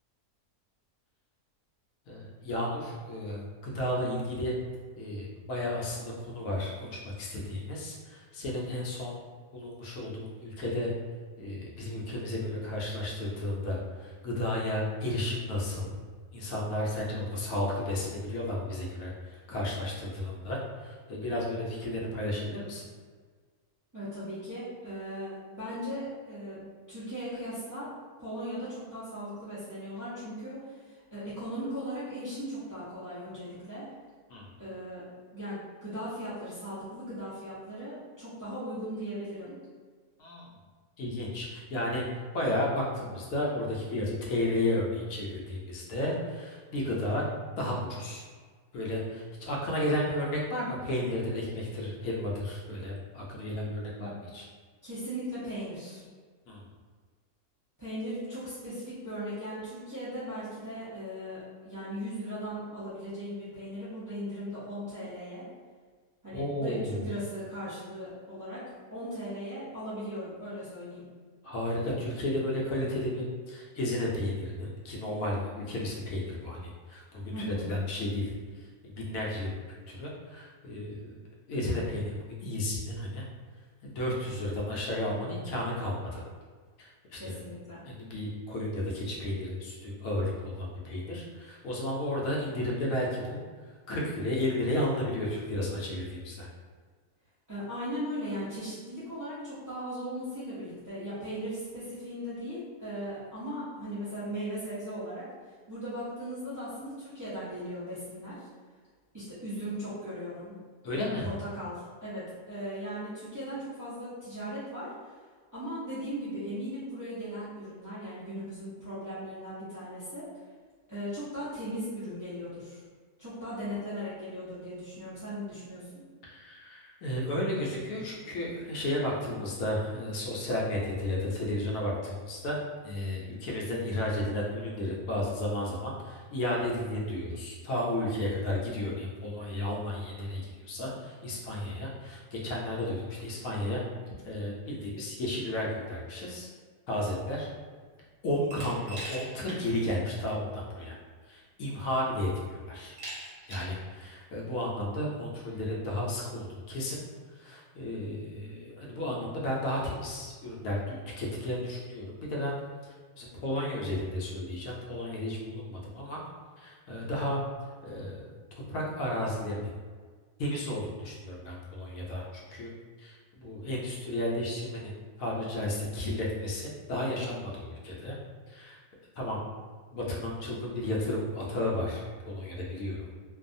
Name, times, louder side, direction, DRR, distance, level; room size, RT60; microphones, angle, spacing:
voice 1, 2.1-4.5 5.0-9.1 9.5-10.9 11.4-15.9 16.3-22.9 34.3-34.5 40.2-40.5 41.0-42.0 42.3-47.3 47.6-48.3 48.7-54.5 56.5-56.7 66.3-67.0 71.4-79.6 79.9-81.2 81.5-83.3 83.8-86.2 86.8-87.4 87.8-93.4 93.9-96.5 110.8-111.3 126.2-132.6 132.8-143.8 144.2-146.5 146.9-147.5 148.2-150.9 151.3-152.9 153.5-157.0 157.3-162.5 162.8-166.2 166.6-167.4 167.8-168.3 168.7-169.7 170.4-172.7 173.0-174.9 175.2-178.1 178.5-178.8 179.2-179.4 179.9-183.1, left 1 dB, 70° left, -3 dB, 0.9 m, -33 dB
voice 2, 23.9-27.9 28.2-33.9 34.6-35.1 35.3-39.6 54.8-56.0 57.8-65.5 66.2-68.6 68.9-71.1 77.3-77.7 87.2-87.8 97.5-105.3 105.7-108.5 109.1-110.5 110.9-114.9 115.5-120.3 120.9-122.8 123.2-126.0, equal, 30° right, -14 dB, 0.3 m, -38 dB
Glass, 148.5-149.6 150.0-150.1 151.2-151.3 151.8-152.2 153.0-153.8, right 1 dB, 55° right, 1.1 m, -41 dB
2.6 x 2.3 x 2.5 m, 1.5 s
omnidirectional pair, 1.6 m